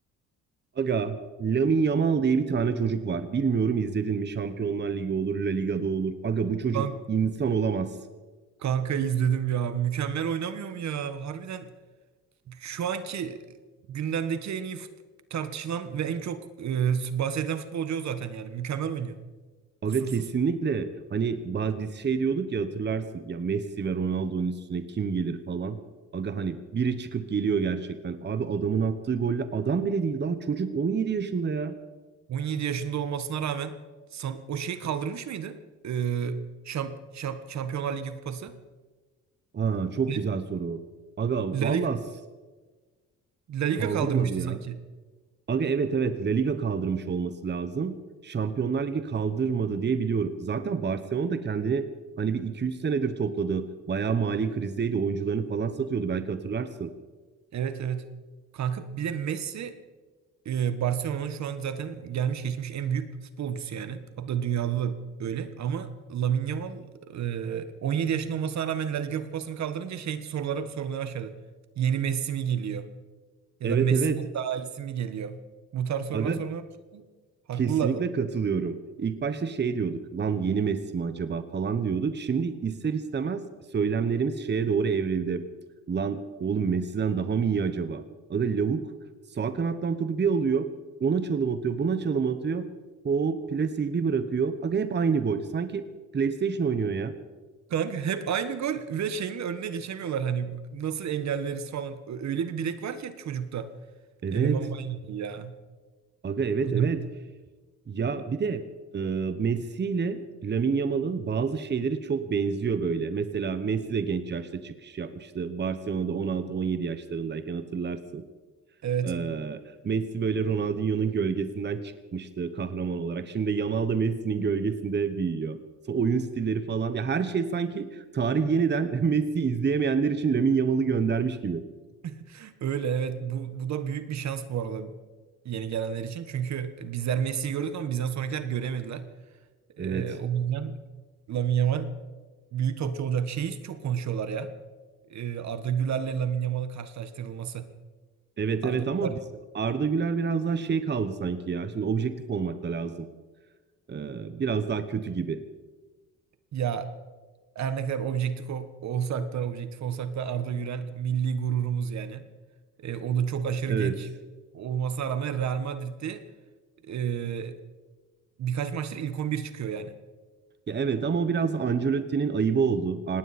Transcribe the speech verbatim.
Aga, Lamine Yamal diye bir tane çocuk var. Bilmiyorum izledin mi? Şampiyonlar Ligi olur, La Liga'da olur. Aga bu çocuk Kan- insan olamaz. Kanka izledim ya. Mükemmel oynamıyor mu ya? Harbiden şu anki gündemdeki en iyi fut- tartışılan ve en çok e, bahsedilen futbolcu o zaten yani. Mükemmel oynuyor. Aga Kusursuz. kesinlikle hani bazı şey diyorduk ya hatırlarsın. Ya Messi ve Ronaldo'nun üstüne kim gelir falan. Aga hani biri çıkıp geliyor gerçekten. Abi adamın attığı golle adam bile değil daha çocuk on yedi yaşında ya. on yedi yaşında olmasına rağmen san- o şeyi kaldırmış mıydı? E, şamp şamp Şampiyonlar Ligi kupası. Ha, çok güzel Le- soru. Aga La Liga, vallahi La Liga kaldırmadı kaldırmıştı ya. sanki. Aga evet evet La Liga kaldırmış olması lazım. Şampiyonlar Ligi kaldırmadı diye biliyorum. Zaten Barcelona da kendini hani bir iki üç senedir topladı. Bayağı mali krizdeydi. Oyuncularını falan satıyordu belki hatırlarsın. Evet, evet. Kanka bir de Messi e, Barcelona'nın şu an zaten gelmiş geçmiş en büyük futbolcusu yani. Hatta dünyada da öyle. Ama Lamine Yamal e, on yedi yaşında olmasına rağmen La Liga kupasını kaldırınca şey sorulara sormaya başladı. Yeni Messi mi geliyor? Ya da Evet Messi'den evet. daha iyisi mi geliyor? Bu tarz sorular Aga sormaya başladı. Haklılar kesinlikle da. katılıyorum. İlk başta şey diyorduk. Lan yeni Messi mi acaba falan diyorduk. Şimdi ister istemez söylemlerimiz şeye doğru evrildi. Lan oğlum Messi'den daha mı iyi acaba? Aga lavuk sağ kanattan topu bir alıyor. Ona çalım atıyor, buna çalım atıyor. Hop plaseyi bir bırakıyor. Aga hep aynı gol. Sanki PlayStation oynuyor ya. Kanka hep aynı gol ve şeyin de önüne geçemiyorlar hani nasıl engelleriz falan. Ö- Öyle bir bilek var ki çocukta. Eleman Evet. manyak ya. Aga evet evet. Ya bir de e, Messi ile Lamine Yamal'ın bazı şeyleri çok benziyor böyle. Mesela Messi de genç yaşta çıkış yapmıştı. Barcelona'da on altı on yedi yaşlarındayken hatırlarsın. E, Evet. Messi böyle Ronaldinho'nun gölgesinden çıkmıştı kahraman olarak. Şimdi Yamal da Messi'nin gölgesinde büyüyor. Sonra oyun stilleri falan. Ya her şey sanki tarih yeniden Messi'yi izleyemeyenler için Lamine Yamal'ı göndermiş gibi. Öyle, evet, bu, bu da büyük bir şans bu arada yeni gelenler için. Çünkü bizler Messi'yi gördük ama bizden sonrakiler göremediler. Ee, Evet. o yüzden Lamine Yamal büyük topçu olacak. Şeyi çok konuşuyorlar ya. Ee, Arda Güler'le Lamine Yamal'ın karşılaştırılması. Evet Arda evet ama Güler biz Arda Güler biraz daha şey kaldı sanki ya. Şimdi objektif olmak da lazım. Ee, biraz daha kötü gibi. ya her ne kadar objektif o- olsak da objektif olsak da Arda Güler milli gururumuz yani. Ee, o da çok aşırı genç Evet. olmasına rağmen Real Madrid'de e, birkaç maçtır ilk on bir çıkıyor yani. Ya evet ama o biraz da Ancelotti'nin ayıbı oldu.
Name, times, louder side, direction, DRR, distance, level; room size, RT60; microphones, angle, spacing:
voice 1, 0.7-8.0 19.8-25.8 26.1-31.7 39.5-40.8 41.2-42.0 43.8-44.6 45.5-48.0 48.2-51.9 52.2-56.9 73.6-74.2 76.1-76.4 77.6-83.4 83.7-85.4 85.9-88.0 88.3-88.9 89.3-90.7 91.0-92.7 93.0-95.8 96.1-97.1 104.2-104.6 106.2-107.0 107.9-108.6 108.9-118.2 119.0-125.6 125.9-131.6 139.8-140.1 148.4-149.1 149.5-153.1 153.9-155.4 163.7-163.9 170.7-173.2, right 5 dB, 35° right, 11 dB, 1.1 m, -27 dB
voice 2, 8.6-11.7 12.5-13.4 13.9-14.9 15.3-19.2 20.0-20.3 32.3-33.8 34.1-35.6 35.8-38.6 40.1-40.3 41.5-41.9 43.5-44.8 57.5-58.1 58.5-59.8 60.4-63.1 63.4-71.3 71.8-72.9 73.6-75.4 75.7-76.6 76.9-77.0 77.5-78.0 97.7-103.7 104.3-105.6 106.6-106.9 118.8-119.1 132.0-134.9 135.4-139.0 139.8-140.8 141.3-141.9 142.5-144.5 145.1-147.7 148.6-149.1 156.5-156.9 157.5-162.2 162.8-164.1 164.5-166.2 166.8-167.6 168.4-169.9, right 8 dB, 65° right, 11 dB, 1.4 m, -30 dB
19.0 x 17.5 x 4.3 m, 1.3 s
cardioid pair, 90°, 30 cm